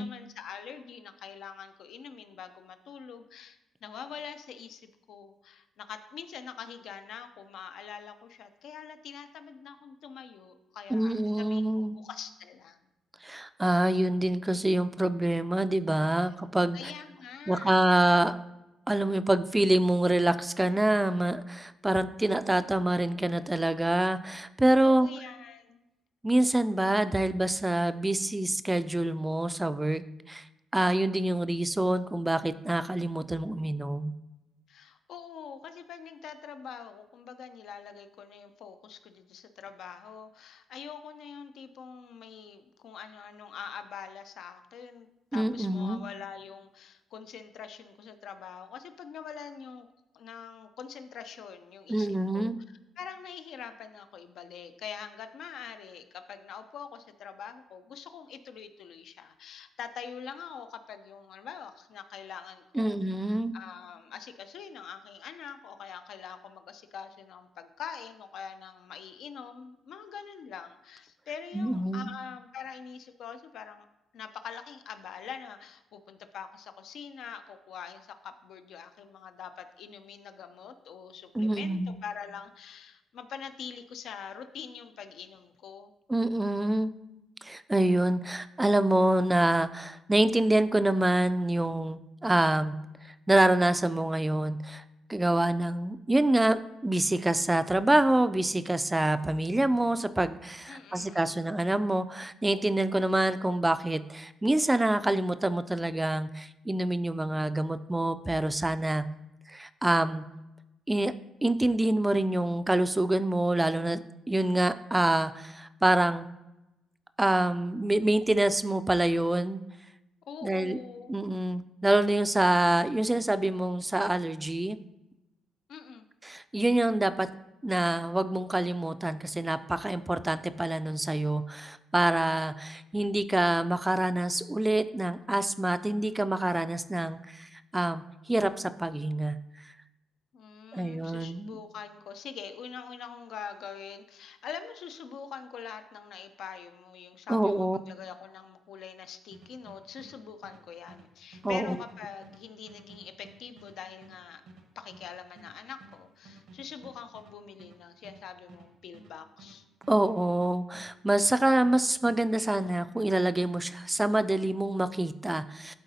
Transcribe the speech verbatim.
naman sa allergy na kailangan ko inumin bago matulog, nawawala sa isip ko. Naka minsan nakahiga na ako maaalala ko siya kaya lang tinatamad na akong tumayo kaya sabihin ko Hmm. bukas na lang. Ah, yun din kasi yung problema 'di ba? Kapag Kaya nga. naka alam mo yung 'pag feeling mong relax ka na ma parang tina tatamarin ka na talaga. Totoo Pero yan. minsan ba dahil ba sa busy schedule mo sa work, ah, yun din yung reason kung bakit nakakalimutan mong uminom? Oo, kasi 'pag nagtatrabaho kumbaga nilalagay ko na yung focus ko dito sa trabaho. Ayoko na yung tipong may kung ano-anong aabala sa akin tapos Mm. mawawala yung konsentrasyon ko sa trabaho. Kasi 'pag nawalan yung ng konsentrasyon yung isip ko, Mm. parang nahihirapan na ako ibalik. Kaya hangga't maaari kapag naupo ako sa trabaho ko, gusto kong ituloy-tuloy siya. Tatayo lang ako kapag yung halimbawa na kailangan kong Mm. um, asikasuhin ang aking anak o kaya kailangan ko mag-asikaso ng pagkain o kaya ng maiinom, mga gano'n lang. Pero yung, Mm. ah, parang iniisip ko kasi parang napakalaking abala na pupunta pa ako sa kusina, kukuhain sa cupboard yung aking mga dapat inumin na gamot o suplemento Mm. para lang mapanatili ko sa routine yung pag-inom ko. Mm. Ayun, alam mo na naintindihan ko naman yung, um, nararanasan mo ngayon. Gawa ng yun nga, busy ka sa trabaho, busy ka sa pamilya mo, sa Mm. pag-asikaso ng anak mo. Naiintindihan ko naman kung bakit minsan nakakalimutan mo talagang inumin yung mga gamot mo, pero sana, um, i intindihin mo rin yung kalusugan mo lalo na't yun nga, ah, parang, um, me maintenance mo pala yun. Dahil Oo. mm, lalo na yung sa yung sinasabi mong sa allergy. Mm. Yun yung dapat na 'wag mong kalimutan kasi napakaimportante pala nun sa'yo para hindi ka makaranas ulit ng asthma at hindi ka makaranas ng, um, hirap sa paghinga. Hmm, Ayun. susubukan ko. Sige, unang-una kong gagawin, alam mo susubukan ko lahat ng naipayo mo, yung sabi mo Oo. maglagay ako ng makulay na sticky note, susubukan ko 'yan. Pero Oo. kapag hindi naging epektibo dahil nga pakikialaman ng anak ko, susubukan ko bumili ng sinasabi mong pill box. Oo, mas saka mas maganda sana kung ilalagay mo siya sa madali mong makita.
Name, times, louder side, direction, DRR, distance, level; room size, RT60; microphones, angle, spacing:
voice 1, 0.0-12.8 16.2-16.3 16.7-18.0 24.8-25.9 34.7-49.9 50.1-52.5 53.0-73.9 74.1-85.9 100.7-101.4 120.3-121.1 125.7-126.1 140.3-154.4 154.8-159.6, left 7 dB, 75° left, 9 dB, 0.5 m, -44 dB
voice 2, 10.9-12.0 13.2-16.8 17.5-18.4 18.9-25.1 26.2-30.4 30.7-34.1 45.3-46.0 51.9-52.6 62.7-63.5 71.5-72.1 81.3-82.0 86.1-86.9 87.4-92.7 93.3-94.8 95.1-109.0 109.5-110.2 110.9-111.1 111.4-114.0 114.3-116.3 117.2-119.6 120.4-120.8 121.1-124.8 126.3-127.3 127.6-138.0 138.3-139.4 140.7-141.6 147.3-147.8 151.4-151.8 159.9-165.7, right 1 dB, 15° right, 12 dB, 0.3 m, -26 dB
sound 1, 149.3-162.3 162.5-163.6, right 3 dB, 90° right, 1.0 m, -53 dB
12.0 x 4.0 x 2.8 m, 0.96 s
cardioid pair, 90°, 0 cm